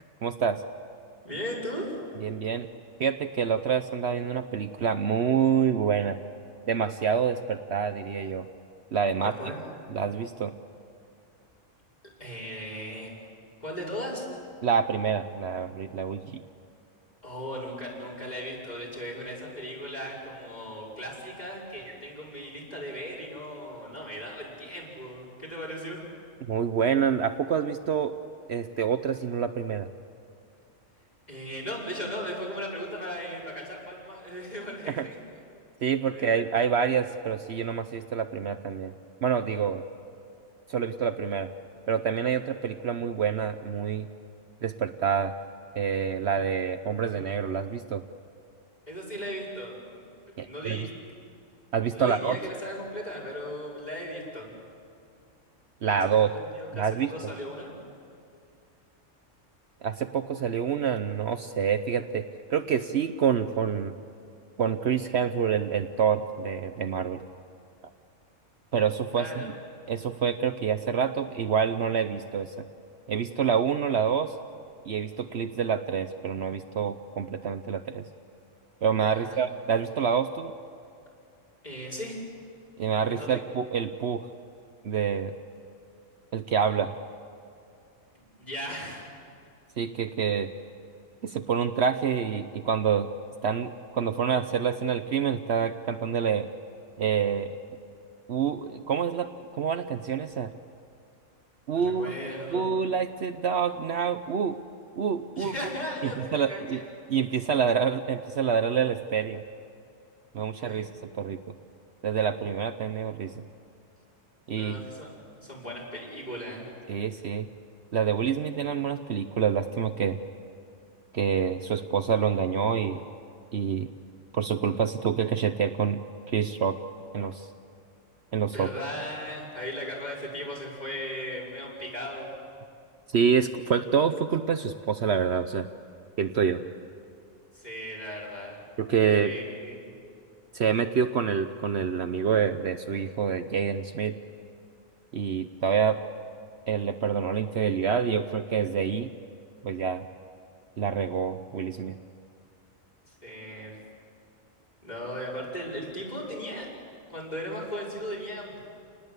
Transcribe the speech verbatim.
¿Cómo estás? Bien, ¿tú? Bien, bien. Fíjate que la otra vez andaba viendo una película muy buena, demasiado despertada, diría yo. La de ¿Cuál, Matrix, cuál? ¿la has visto? Eh, ¿cuál de todas? La primera, la, la O G. Oh, nunca, nunca la he visto. De hecho, es una de esas películas como clásicas que yo tengo en mi lista de ver y no, no me he dado el tiempo. ¿Qué te pareció? Muy buena. ¿A poco has visto este, otra si no la primera? Eh, no, de hecho, no. Después como la pregunta para, eh, para cachar cuál más. Sí, porque hay, hay varias, pero sí, yo nomás he visto la primera también. Bueno, digo, solo he visto la primera. Pero también hay otra película muy buena, muy despertada, eh, la de Hombres de Negro, ¿la has visto? Eso sí la he visto. Ya, No ¿la has visto? di, ¿Has visto no la diría que dos? la saga completa, pero la he visto. La Hace dos, poco, tío, que ¿la has hace poco visto? salió una. Hace poco salió una, no sé, fíjate. Creo que sí con, con, con Chris Hemsworth, el, el Thor de, de Marvel. Pero eso fue hace, Claro. eso fue creo que ya hace rato, igual no la he visto esa. He visto la uno, la dos y he visto clips de la tres, pero no he visto completamente la tres. Pero me da risa, Ah. ¿la has visto la dos tú? Eh, sí. Y me da risa el, pu- el Pug de el que habla. Ya. Sí, que, que, que se pone un traje y, y cuando están, cuando fueron a hacer la escena del crimen, está cantándole eh, uh, ¿cómo es la, cómo va la canción esa? No me Uh, uh, acuerdo. like the dog now, uh, uh, uh. Y empieza, a la- Cacha. y, y empieza a ladrar, empieza a ladrarle al estéreo. Me da mucha risa ese perrito. Desde la primera también me dio risa. No, sí Y son, son buenas películas. sí, sí. Las de Will Smith eran buenas películas. Lástima que, que su esposa lo engañó y, y por su culpa se tuvo que cachetear con Chris Rock en los, en los Oscars. ¿Verdad? Ahí la carrera de ese tipo se fue medio picado. Sí, es, fue, todo fue culpa de su esposa, la verdad. O sea, siento yo. Sí, la verdad. Porque Eh, se ha metido con el, con el amigo de, de su hijo, de Jaden Smith, y todavía él le perdonó la infidelidad y yo creo que desde ahí, pues ya la regó Will Smith. sí. No, y aparte el, el tipo tenía, cuando era más jovencito tenía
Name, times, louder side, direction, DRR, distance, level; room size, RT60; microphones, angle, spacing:
voice 1, 0.2-0.6 2.2-2.7 3.0-6.2 6.7-8.5 8.9-9.3 9.9-10.5 14.6-16.4 26.5-28.2 28.5-29.9 35.0-35.1 35.8-38.9 39.2-39.8 40.7-41.5 41.9-44.1 44.6-45.3 45.8-48.0 50.4-50.9 51.7-52.4 55.8-56.3 56.7-57.1 59.8-63.9 64.6-67.2 68.7-69.5 69.9-72.5 73.1-74.3 74.9-78.0 78.8-80.5 82.8-84.3 84.8-85.3 86.3-86.9 89.8-90.5 91.2-93.1 93.4-96.5 97.0-97.5 98.3-100.5 101.7-102.1 102.5-104.6 105.0-105.5 106.0-106.8 107.1-109.4 110.3-111.4 112.0-113.3 114.5-114.8 116.9-117.5 117.9-120.2 121.1-123.0 123.5-123.9 124.3-126.0 126.3-126.8 127.1-127.5 128.3-128.7 133.1-135.7 136.2-136.6 138.8-139.3 140.5-144.2 145.1-146.0 146.7-149.1 149.6-150.1 150.8-152.0, right 7 dB, 60° right, 9 dB, 1.0 m, -27 dB
voice 2, 1.2-1.9 9.2-9.6 12.2-13.1 13.6-14.3 17.2-26.0 31.3-35.2 36.1-36.4 48.9-50.1 50.4-50.9 51.9-54.5 56.1-57.7 69.2-69.6 79.1-79.4 81.6-82.2 83.0-83.4 88.1-89.1 101.7-102.7 105.3-106.8 110.6-110.9 114.5-116.7 128.5-132.3 137.5-138.6 139.0-140.0 153.1-153.7 154.8-156.7 157.1-158.6, equal, 30° left, -3 dB, 5.8 m, -37 dB
29.0 x 20.0 x 8.1 m, 2.4 s
omnidirectional pair, 1.3 m